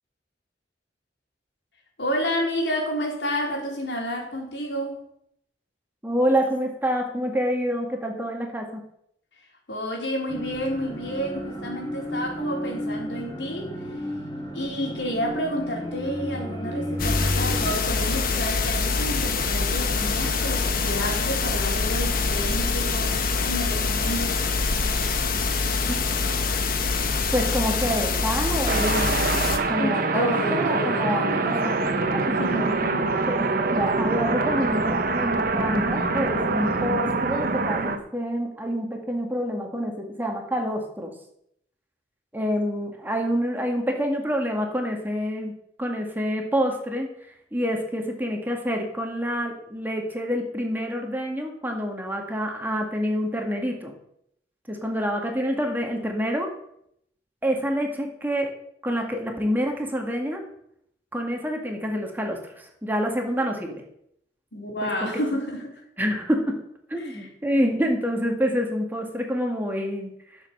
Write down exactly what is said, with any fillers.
Hola amiga, ¿cómo estás? Rato sin hablar contigo. Hola, ¿cómo estás? ¿Cómo te ha ido? ¿Qué tal todo en la casa? Oye, muy bien, muy bien. Justamente estaba como pensando en ti y quería preguntarte algunas recetas allá de Colombia. Tú sabes que hay muchas en nuestro país y tenemos pues el hábito de hablártelo diferente, cosas así que me recomiendes. Pues como que de carne, de comida colombiana, como ya cambiar de comida me encanta, pues un postre, lo que pasa es que hay un pequeño problema con ese, se llama calostros. Em, hay un, hay un pequeño problema con ese, con ese postre y es que se tiene que hacer con la leche del primer ordeño cuando una vaca ha tenido un ternerito. Entonces, cuando la vaca tiene el, torde- el ternero, esa leche que, con la que, la primera que se ordeña, con esa se tiene que hacer los calostros. Ya la segunda no sirve. Pues porque, Wow. y entonces pues es un postre como muy,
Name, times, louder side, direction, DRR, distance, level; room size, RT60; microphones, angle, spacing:
voice 1, 2.0-5.0 9.7-13.7 14.5-24.4 29.8-31.8 32.4-33.1 64.5-65.8 67.0-67.3, equal, 85° left, -1 dB, 3.9 m, -30 dB
voice 2, 6.0-8.8 27.3-29.4 29.7-32.7 33.3-41.1 42.3-45.5 45.8-47.1 47.5-53.9 54.7-56.5 57.4-58.5 58.8-60.4 61.1-63.7 64.8-65.1 66.0-66.6 66.9-70.4, equal, 10° right, 2 dB, 1.8 m, -27 dB
sound 1, 10.3-17.8, left 1 dB, 30° left, 2.7 m, -32 dB
sound 2, 17.0-29.6, left 4 dB, 55° left, 1.2 m, -25 dB
sound 3, 28.7-38.0, right 3 dB, 55° right, 1.0 m, -25 dB
13.0 x 6.8 x 6.6 m, 0.74 s
head